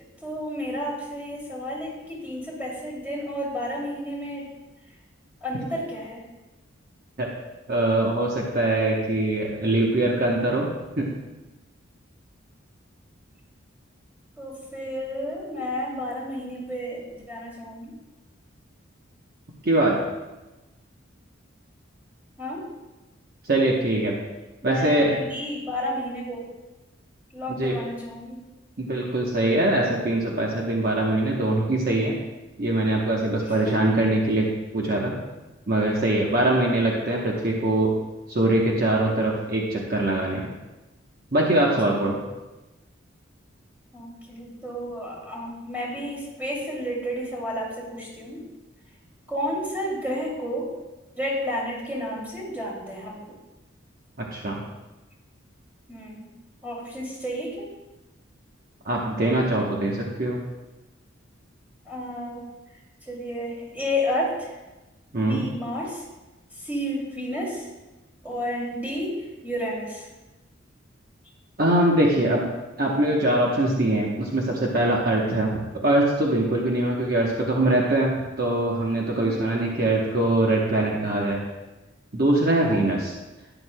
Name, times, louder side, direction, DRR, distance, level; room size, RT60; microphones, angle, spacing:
voice 1, 0.2-4.5 5.4-6.2 14.4-17.9 22.4-22.7 24.6-26.4 27.3-28.4 33.6-33.8 41.9-42.0 43.9-48.4 49.3-50.7 51.2-53.3 55.9-56.3 56.6-57.6 61.9-62.4 63.1-64.6 65.2-66.0 66.6-67.7 68.2-70.1 79.2-79.7 82.6-83.0, equal, 10° right, -5 dB, 2.6 m, -31 dB
voice 2, 7.7-10.7 11.0-11.1 19.6-20.0 23.4-24.2 24.6-25.2 27.5-27.8 28.8-32.2 32.6-34.5 34.7-35.1 35.7-37.9 38.3-40.5 41.3-42.2 54.2-54.6 58.8-60.4 65.1-65.5 71.6-72.5 72.8-81.4 82.1-83.2, right 1 dB, 45° right, -2 dB, 1.0 m, -22 dB
12.0 x 9.9 x 2.2 m, 1.1 s
head